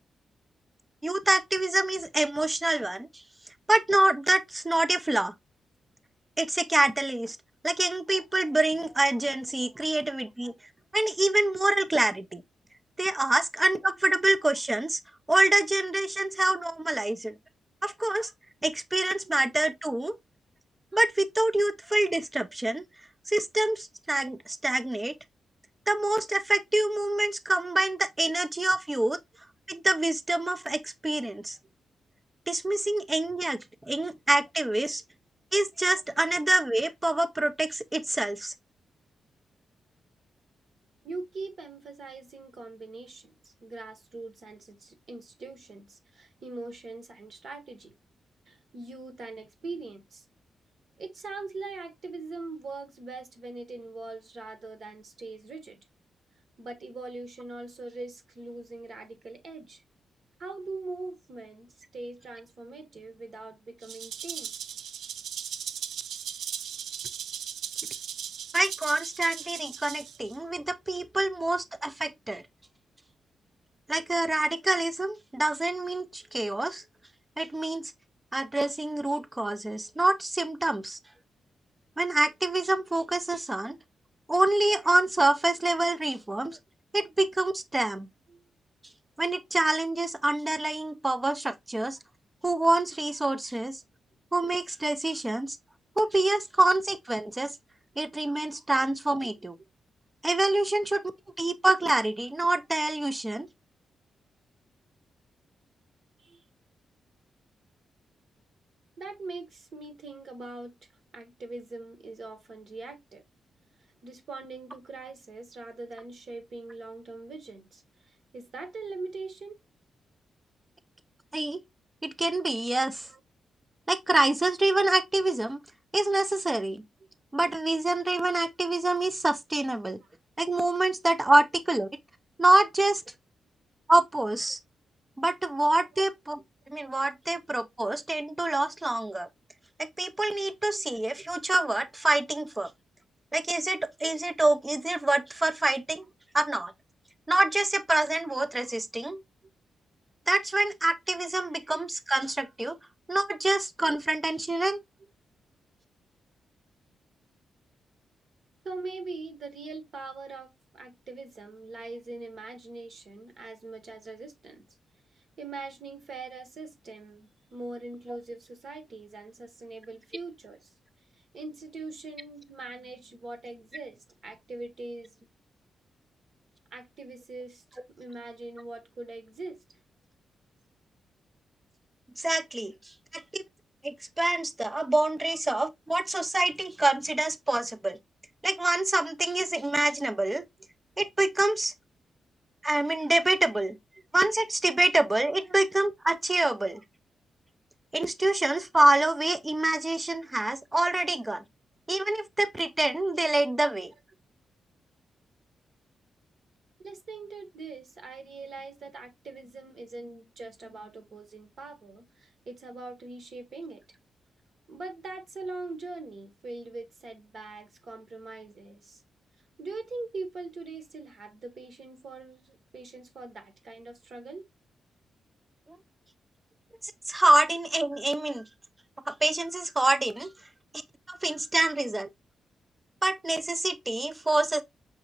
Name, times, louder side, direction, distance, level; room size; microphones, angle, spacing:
voice 1, 1.0-3.1 3.7-5.3 6.4-7.4 7.6-10.5 10.9-12.4 13.0-15.0 15.3-17.3 17.8-18.3 18.6-20.2 20.9-22.9 23.3-25.1 25.9-29.2 29.7-31.6 32.5-33.6 33.9-35.0 35.5-38.5 68.5-72.4 73.9-76.8 77.4-77.9 78.3-81.0 82.0-83.8 84.3-86.6 86.9-88.1 89.2-92.0 92.4-93.8 94.3-95.6 96.0-97.5 98.0-99.6 100.2-101.0 101.4-103.5 121.3-121.6 122.0-123.1 123.9-125.6 125.9-126.8 127.3-130.0 130.4-131.9 132.4-133.0 133.9-134.6 135.2-136.4 136.7-139.3 139.8-142.7 143.3-146.1 146.3-146.7 147.3-149.2 150.3-152.8 153.1-154.8 182.2-182.7 183.1-183.4 183.8-188.0 188.4-190.5 191.0-191.7 192.6-193.8 194.1-196.8 197.9-201.4 201.9-203.9 227.1-228.5 229.1-230.3 231.1-232.1 233.0-234.6, right 2 dB, 15° right, 0.4 m, -26 dB
voice 2, 16.1-16.4 19.3-19.5 41.0-47.9 48.5-50.2 51.0-55.8 56.6-59.8 60.4-64.5 71.6-71.7 88.3-88.5 106.2-106.4 109.0-110.7 111.1-113.2 114.0-117.8 118.1-119.6 123.0-123.2 127.0-127.1 131.4-131.5 135.9-136.0 140.7-140.8 151.7-151.8 158.6-164.7 165.1-170.7 171.3-175.2 176.7-177.6 178.0-179.6 185.3-185.4 196.7-196.8 206.8-213.8 214.7-219.0 219.6-224.4, right 3 dB, 45° right, 0.9 m, -42 dB
Rattle (instrument), 63.8-70.3, right 8 dB, 85° right, 0.3 m, -37 dB
5.8 x 2.7 x 2.6 m
wide cardioid pair, 155°, 0 cm